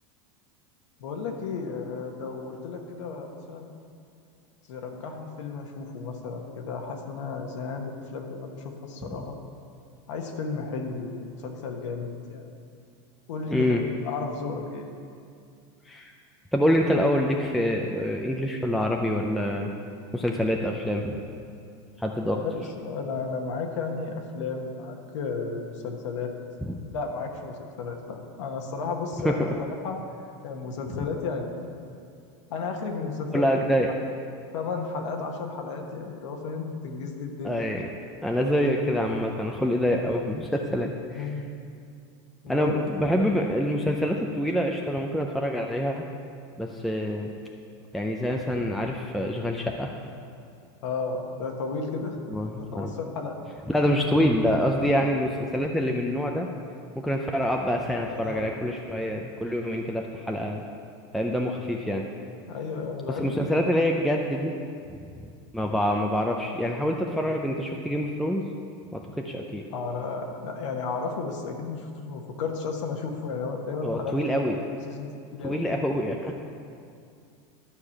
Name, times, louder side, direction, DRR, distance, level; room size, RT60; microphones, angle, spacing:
voice 1, 1.0-3.7 4.7-9.4 10.1-12.5 13.3-14.9 22.3-26.3 26.9-29.4 29.8-30.0 30.4-31.6 32.5-33.4 34.5-37.6 41.1-41.5 42.4-43.3 50.8-52.2 52.7-53.4 58.0-58.5 62.5-63.5 69.7-74.2 74.4-75.7, left 4 dB, 85° left, 2 dB, 1.3 m, -33 dB
voice 2, 13.5-13.8 15.9-16.1 16.5-19.7 20.1-21.2 22.0-22.4 26.6-26.8 29.2-29.6 30.9-31.0 33.3-33.9 37.4-37.9 38.2-41.3 42.5-46.0 46.6-47.3 47.9-49.9 52.3-52.9 53.7-56.5 57.0-60.6 61.1-62.0 63.2-64.5 65.5-68.4 68.9-69.6 73.8-74.6 75.4-76.4, equal, ahead, 1 dB, 0.4 m, -26 dB
11.5 x 4.9 x 7.2 m, 2.4 s
supercardioid pair, 140°, 15 cm